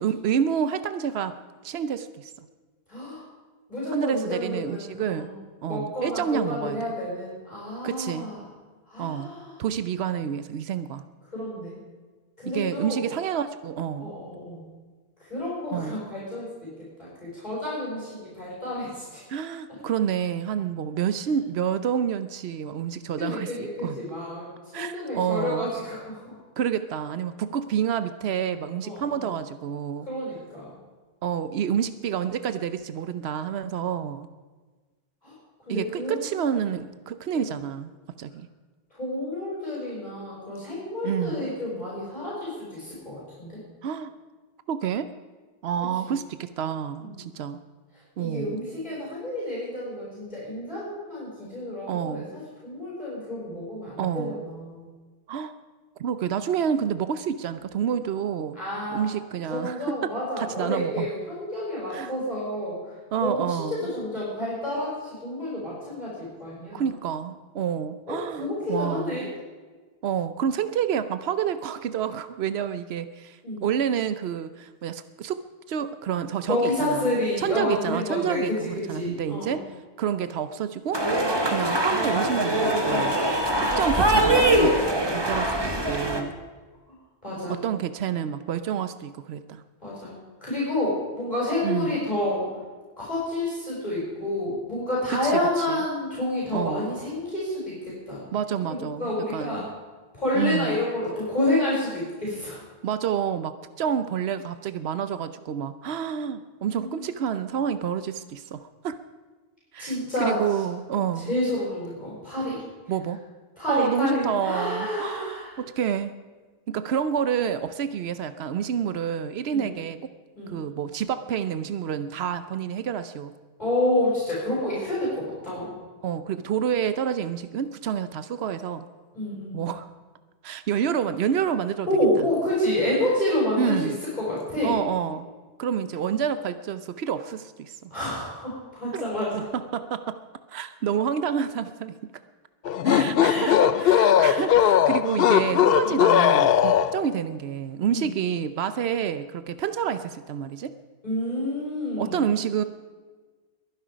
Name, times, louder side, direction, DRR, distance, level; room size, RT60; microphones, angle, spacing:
voice 1, 0.0-1.3 1.6-2.3 3.9-5.3 5.6-6.8 7.8-8.3 9.0-9.3 9.6-11.0 12.5-14.1 15.7-16.0 19.3-24.0 24.7-25.7 26.6-30.1 31.2-34.3 35.7-37.9 38.2-38.5 41.0-41.5 43.8-44.1 44.7-45.1 45.6-47.6 48.2-48.6 51.9-52.3 54.0-54.4 55.3-55.6 56.0-58.6 58.9-61.1 61.9-62.1 63.1-63.9 66.7-69.3 70.0-75.4 75.7-79.6 80.0-81.0 81.5-83.2 83.6-84.8 85.1-86.3 87.5-89.6 91.6-92.1 95.1-95.8 96.5-96.9 98.3-99.7 100.3-100.8 102.8-109.0 109.7-111.3 112.9-113.2 113.7-116.1 116.7-120.1 120.5-123.3 126.0-128.9 129.5-129.9 130.4-131.9 133.6-134.0 134.6-135.3 135.6-137.9 138.9-139.0 139.3-140.2 140.5-141.9 142.8-150.7 152.0-152.6, right 8 dB, 85° right, 12 dB, 0.9 m, -28 dB
voice 2, 2.9-3.2 3.7-5.3 5.7-8.4 8.9-9.5 11.3-11.8 12.4-13.0 14.0-14.6 15.3-16.7 17.0-19.2 23.2-26.3 28.8-29.3 30.1-30.7 35.2-35.3 35.6-36.7 37.3-37.5 39.0-43.6 46.0-46.2 47.0-47.2 48.2-54.8 58.6-59.1 59.5-62.9 63.2-66.9 68.1-69.3 73.4-73.7 76.5-78.6 78.9-79.6 87.2-87.6 89.8-90.2 90.4-92.5 93.0-98.2 98.7-99.7 100.1-102.6 106.7-107.1 109.8-110.4 111.2-112.6 113.6-115.6 119.5-119.7 120.4-120.6 123.6-125.7 129.1-129.6 131.9-133.9 134.2-134.8 137.9-139.5 143.2-143.6 144.2-144.4 147.9-148.2 151.0-152.2, left 1 dB, 45° left, -7 dB, 6.0 m, -29 dB
sound 1, 80.9-86.2, right 1 dB, 25° right, 1.4 m, -23 dB
sound 2, 142.7-147.1, left 9 dB, 70° left, 0.8 m, -19 dB
22.0 x 10.5 x 5.1 m, 1.4 s
omnidirectional pair, 1.0 m